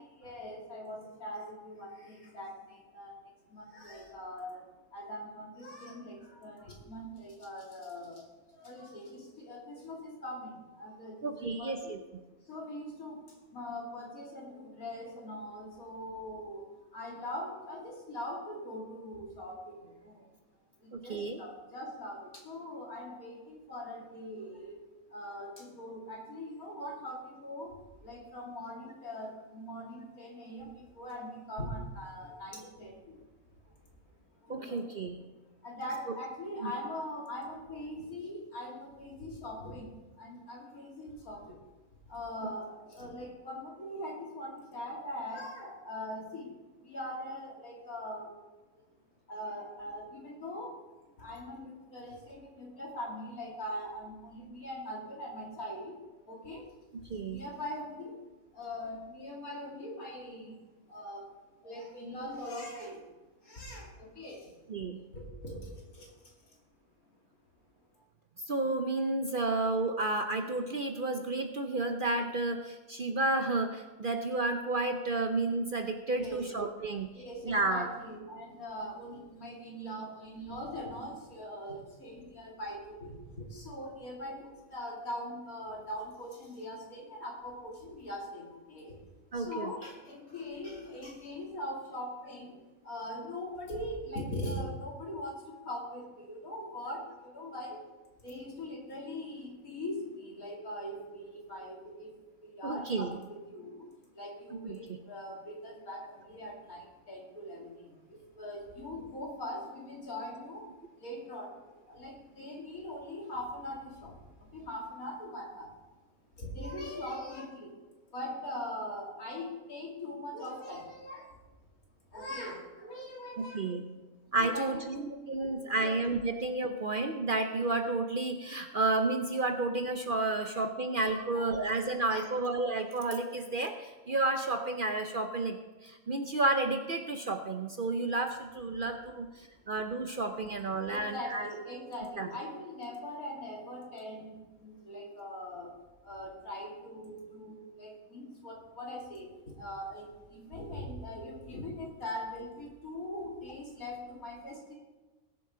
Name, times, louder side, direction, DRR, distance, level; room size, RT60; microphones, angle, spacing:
voice 1, 0.0-3.2 3.5-4.7 4.9-11.9 12.4-20.3 20.8-24.8 25.1-33.2 33.7-33.8 34.4-34.9 35.6-41.6 42.1-48.4 49.3-50.8 51.2-56.7 57.0-58.2 58.5-60.6 60.9-61.3 61.6-63.1 63.4-64.5 65.1-66.6 76.1-76.5 77.1-89.0 89.3-92.6 92.8-97.8 98.2-102.1 102.4-103.9 104.1-110.7 111.0-115.7 116.4-117.8 118.1-121.4 122.1-123.8 124.4-125.0 125.3-125.9 131.1-131.5 132.1-132.3 140.8-154.7, left 1 dB, 80° left, -3 dB, 3.0 m, -42 dB
voice 2, 11.2-12.0 20.9-21.4 34.5-35.2 36.6-36.7 57.1-57.4 64.7-65.0 68.5-77.1 77.4-77.9 89.3-89.7 102.6-103.2 104.6-105.0 123.5-123.8 124.3-141.5 142.2-142.3, right 2 dB, 50° right, 5 dB, 0.7 m, -31 dB
19.5 x 6.9 x 3.7 m, 1.2 s
omnidirectional pair, 1.5 m